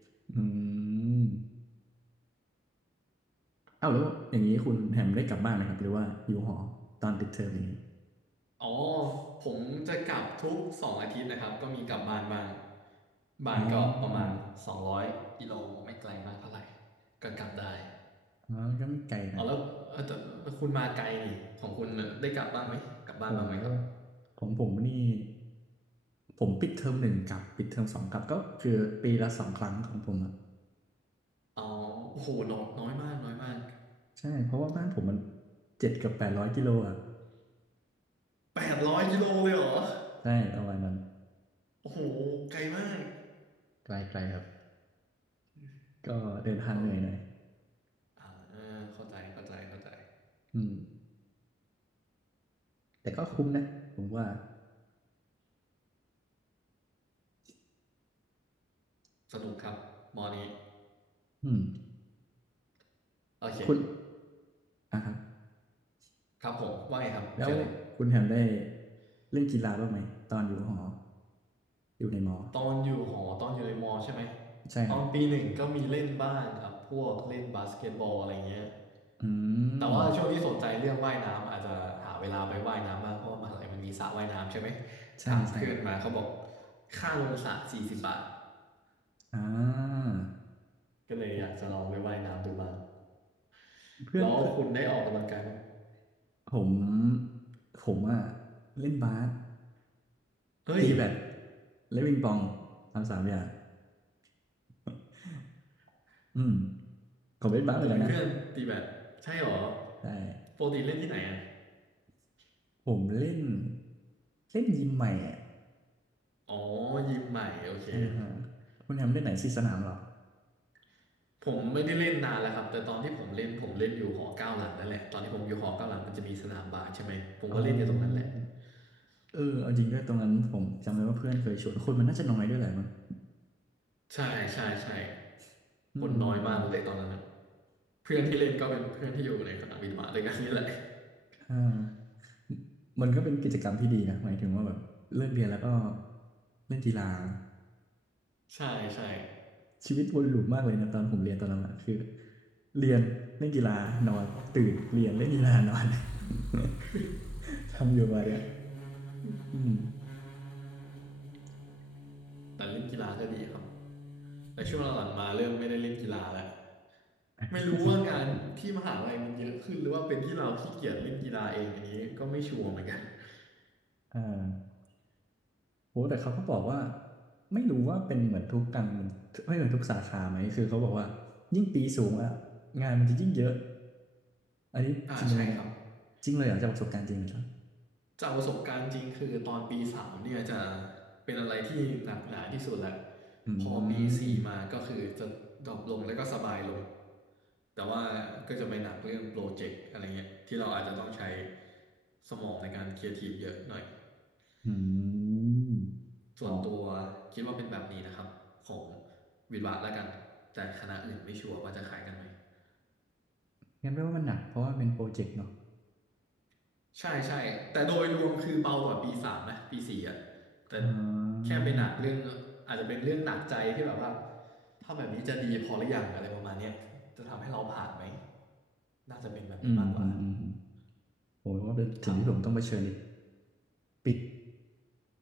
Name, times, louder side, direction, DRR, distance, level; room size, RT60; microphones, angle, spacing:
voice 1, 0.3-1.4 3.8-6.7 7.0-7.8 13.5-14.3 18.5-19.4 23.3-23.9 24.4-25.3 26.4-30.3 34.2-35.3 35.8-37.0 40.2-41.1 43.9-44.4 46.0-47.2 50.5-50.9 53.0-53.7 54.0-54.4 61.4-61.7 63.7-63.9 64.9-65.2 67.4-67.7 68.0-68.7 69.3-71.0 72.0-72.5 74.6-75.0 79.2-80.1 85.2-85.7 89.3-90.3 94.0-94.3 96.5-97.3 97.7-98.4 98.8-99.4 100.8-101.1 101.9-102.5 102.9-103.5 104.9-105.5 106.3-106.7 107.4-108.2 110.0-110.4 112.9-113.8 114.5-115.4 117.9-118.5 118.9-120.0 127.5-128.5 129.3-132.9 135.4-135.5 135.9-136.7 141.5-142.0 142.2-142.6 143.0-144.8 145.1-146.0 146.7-147.4 149.8-152.1 152.7-156.9 157.4-158.5 159.5-160.0 167.4-168.0 174.1-174.6 176.0-177.0 177.5-181.1 181.5-182.4 182.7-183.6 184.7-185.7 186.2-187.5 193.5-194.5 204.6-205.9 206.4-206.7 213.8-215.5 220.8-222.1 229.6-230.6 231.4-233.0 234.0-234.1, right 1 dB, 20° right, 5 dB, 0.4 m, -30 dB
voice 2, 8.6-12.6 13.4-15.1 15.4-16.7 17.2-17.9 19.4-23.7 31.6-33.6 38.5-40.0 41.8-43.1 45.6-45.7 46.7-46.9 48.2-50.0 59.3-59.8 60.1-60.5 63.4-63.7 66.4-67.7 72.5-74.3 74.9-78.7 79.8-86.3 86.9-88.2 91.1-92.8 93.5-95.6 100.7-101.0 107.8-108.8 109.2-109.8 110.6-111.4 116.5-118.1 121.4-128.3 134.1-135.2 136.0-137.2 138.0-140.8 148.5-149.2 156.2-156.3 156.8-157.1 158.3-158.4 159.2-159.4 162.6-163.7 164.6-166.5 167.5-173.4 185.1-185.7 188.2-190.9 191.3-193.0 193.6-195.3 195.6-196.8 197.8-201.4 202.3-203.9 206.4-208.3 208.7-209.0 209.5-210.1 210.5-212.3 216.9-220.2 220.7-220.9 221.4-222.4 222.7-224.2 224.8-228.2 229.1-230.0 232.0-232.2, right 2 dB, 65° right, 3 dB, 1.2 m, -34 dB
sound 1, 153.9-164.7, right 1 dB, 5° left, 1.6 m, -43 dB
9.0 x 6.4 x 5.5 m, 1.4 s
head